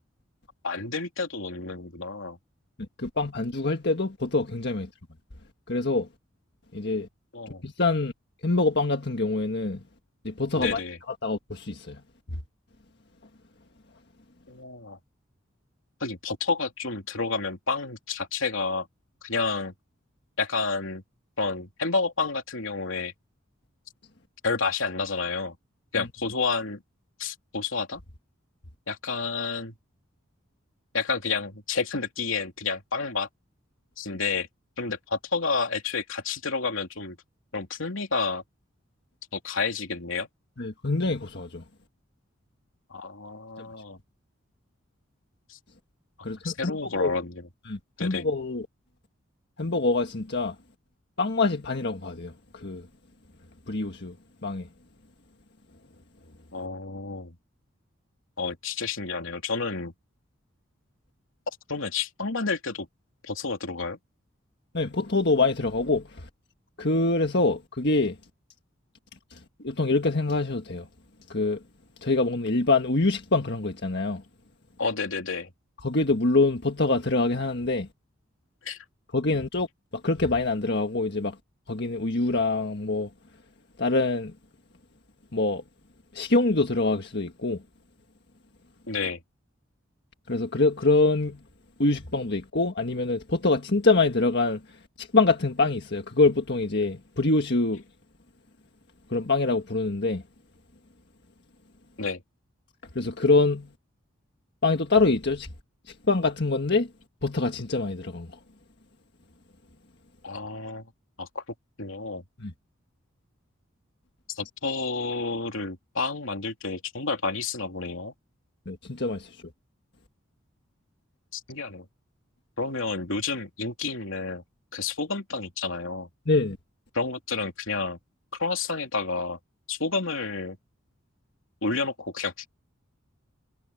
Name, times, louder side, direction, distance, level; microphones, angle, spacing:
voice 1, 0.6-2.4 7.3-7.6 10.5-11.0 14.5-15.0 16.0-18.9 19.2-19.7 20.4-21.0 21.4-23.1 24.4-25.6 25.9-26.8 27.2-28.0 28.9-29.7 30.9-33.3 34.0-34.5 34.8-37.2 37.5-38.4 39.3-40.3 42.9-44.0 45.5-45.6 46.4-47.5 48.0-48.2 56.5-57.4 58.4-59.9 61.7-62.9 63.2-64.0 74.8-75.5 78.6-78.8 88.9-89.2 102.0-102.2 110.2-110.9 111.2-111.4 111.8-112.2 114.3-118.1 121.3-121.8 122.6-124.4 124.7-126.1 126.9-128.0 128.4-129.4 129.7-130.6 131.6-132.5, left 4 dB, 75° left, 3.1 m, -30 dB
voice 2, 3.0-4.9 5.7-6.1 6.7-7.1 7.6-8.1 8.4-9.8 10.2-10.8 11.2-12.0 40.6-41.6 46.2-47.1 47.7-48.6 49.6-50.5 51.2-52.8 53.7-54.1 54.4-54.7 64.7-66.3 66.8-68.1 69.6-70.9 71.3-71.6 72.0-74.2 75.8-77.9 79.1-79.7 80.0-81.3 81.7-83.1 83.8-84.3 85.3-85.6 86.1-87.6 90.3-91.4 91.8-94.6 95.0-97.8 99.1-100.2 102.9-103.7 104.6-105.5 106.1-106.9 107.2-108.3 112.4-112.5 118.7-119.3 126.3-126.6, left 3 dB, 55° left, 1.6 m, -25 dB
head